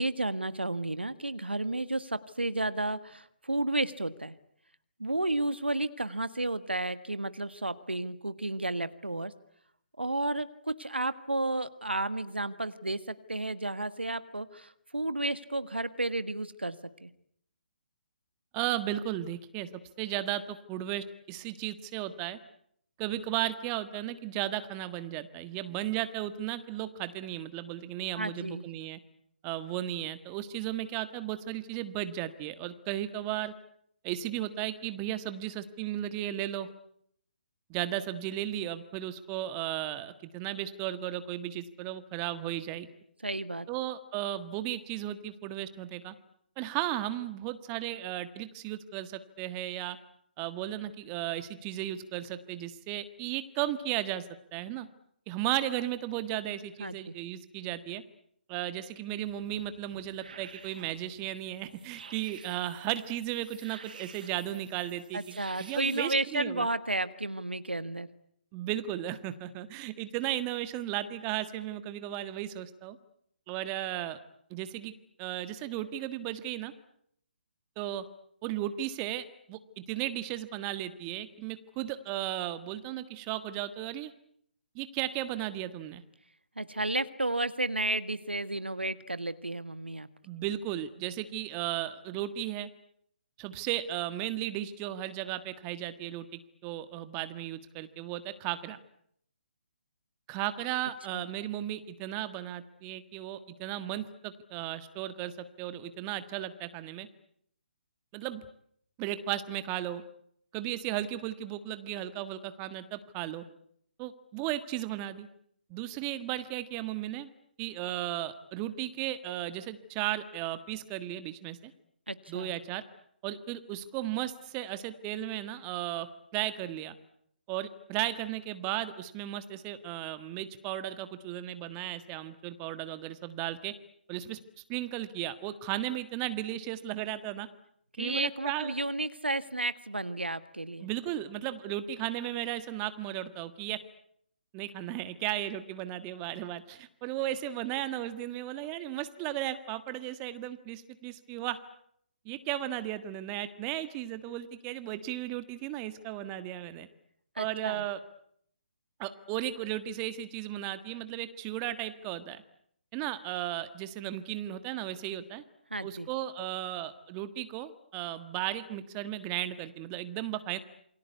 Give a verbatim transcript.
ये जानना चाहूँगी ना कि घर में जो सबसे ज़्यादा फूड वेस्ट होता है, वो यूजुअली कहाँ से होता है कि मतलब शॉपिंग, कुकिंग या लेफ्टओवर्स? और कुछ आप अ, आम एग्जांपल्स दे सकते हैं जहाँ से आप फूड वेस्ट को घर पे रिड्यूस कर सकें? अ, बिल्कुल देखिए सबसे ज़्यादा तो फूड वेस्ट इसी चीज़ से होता है। कभी-कभार क्या होता है ना कि ज़्यादा खाना बन जाता है या बन जाता है उतना कि लोग खाते नहीं हैं मतलब बोलते हैं कि नहीं अब हाँ मुझे जी। भूख नहीं है अ, वो नहीं है। तो उस चीज़ों में क्या होता है बहुत सारी चीज़ें बच जाती है और कभी-कभार ऐसे भी होता है कि भैया सब्ज़ी सस्ती मिल रही है ले लो। ज़्यादा सब्ज़ी ले ली अब फिर उसको अ, कितना भी स्टोर करो कोई भी चीज़ करो वो ख़राब हो ही जाएगी। सही बात। तो अ, वो भी एक चीज़ होती है फूड वेस्ट होने का। पर हाँ, हम बहुत सारे अ, ट्रिक्स यूज़ कर सकते हैं या अ, बोले ना कि अ, ऐसी चीज़ें यूज़ कर सकते हैं जिससे कि ये कम किया जा सकता है ना? कि हमारे घर में तो बहुत ज़्यादा ऐसी हाँ चीज़ें जी। यूज़ की जाती है। अ, जैसे कि मेरी मम्मी मतलब मुझे लगता है कि कोई मैजिशियन ही है कि अ, हर चीज़ में कुछ ना कुछ ऐसे जादू निकाल देती है कि अच्छा, भैया तो वेस्ट नहीं इनोवेशन होगा। बहुत है आपकी मम्मी के अंदर। बिल्कुल। इतना इनोवेशन लाती कहाँ से मैं कभी-कभार वही सोचता हूँ। और अ, जैसे कि अ, जैसे रोटी कभी बच गई ना, तो वो रोटी से वो इतने डिशेज़ बना लेती है कि मैं खुद अ, बोलता हूँ ना कि शॉक हो जाता हूँ, "अरे! ये क्या-क्या बना दिया तुमने?" अच्छा, लेफ्टओवर से नए डिशेज़ इनोवेट कर लेती है मम्मी आपकी। बिल्कुल, जैसे कि अ, रोटी है, सबसे अ, मेनली डिश जो हर जगह पे खाई जाती है रोटी को अ, बाद में यूज़ करके वो होता है खाकरा। खाकरा अच्छा। अ, मेरी मम्मी इतना बनाती है कि वो इतना मंथ तक अ, स्टोर कर सकते हो और इतना अच्छा लगता है खाने में। मतलब ब्रेकफ़ास्ट में खा लो, कभी ऐसी हल्की-फुल्की भूख लग गई, हल्का-फुल्का खाना है तब खा लो। तो वो एक चीज़ बना दी। दूसरी एक बार क्या किया मम्मी ने कि अ, रोटी के अ, जैसे चार अ, पीस कर लिए बीच में से, दो अच्छा। या चार और फिर उसको मस्त से ऐसे तेल में ना अ, फ्राई कर लिया। और फ्राई करने के बाद उसमें मस्त ऐसे अ, मिर्च पाउडर का कुछ उन्होंने बनाया ऐसे आमचूर पाउडर वगैरह सब डाल के और इसमें स्प्रिंकल किया। वो खाने में इतना डिलीशियस लग रहा था ना कि कि मैं ये बोला एक क्या। मतलब यूनिक सा स्नैक्स बन गया आपके लिए। बिल्कुल मतलब रोटी खाने में मेरा ऐसा नाक मरोड़ता हूँ कि यार नहीं खाना है, क्या ये रोटी बना दी है बार-बार। पर वो ऐसे बनाया ना उस दिन मैं बोला यार ये मस्त लग रहा है पापड़ जैसा एकदम क्रिस्पी-क्रिस्पी वाह! ये क्या बना दिया तूने नया नया ही चीज़ है। तो बोलती कि अरे बची हुई रोटी थी ना इसका बना दिया मैंने। और अच्छा। अ अ, और एक रोटी से ऐसी चीज़ बनाती है मतलब एक चिवड़ा टाइप का होता है, है ना? अ, जैसे नमकीन होता है ना वैसे ही होता है। हाँ जी। उसको अ, रोटी को अ, बारीक मिक्सर में ग्राइंड करती है मतलब एकदम ब फाइन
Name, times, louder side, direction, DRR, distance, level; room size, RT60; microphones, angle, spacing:
voice 1, 0.0-4.3 5.0-9.3 10.0-17.1 28.1-28.7 43.2-43.7 56.8-57.1 65.1-68.1 86.6-90.1 101.1-101.3 122.1-122.5 138.0-140.9 157.4-157.8 165.7-166.1, right 2 dB, 85° right, 13 dB, 1.6 m, -32 dB
voice 2, 18.5-19.7 20.0-22.4 23.0-29.0 29.4-33.5 34.0-36.7 37.7-42.9 43.7-46.1 46.6-50.0 50.4-54.2 54.5-54.9 55.3-58.0 58.5-66.7 68.5-73.0 73.5-74.2 74.5-74.9 75.2-76.7 77.8-78.0 78.4-84.1 84.7-86.0 90.2-92.7 93.4-98.8 100.3-107.1 108.1-108.4 109.0-110.0 110.5-113.4 114.0-115.3 115.7-117.3 117.6-121.7 122.3-122.8 123.2-126.1 126.3-126.9 127.5-133.7 134.1-134.4 134.7-137.5 138.0-138.7 140.8-143.8 144.5-151.6 152.2-156.9 157.4-158.0 159.0-162.4 162.9-165.4 165.8-170.6, right 13 dB, 25° right, 12 dB, 1.5 m, -35 dB
sound 1, 59.3-66.1, right 5 dB, 55° right, 4.5 m, -51 dB
28.0 x 23.0 x 8.3 m, 0.70 s
figure-of-eight pair, 135°, 6 cm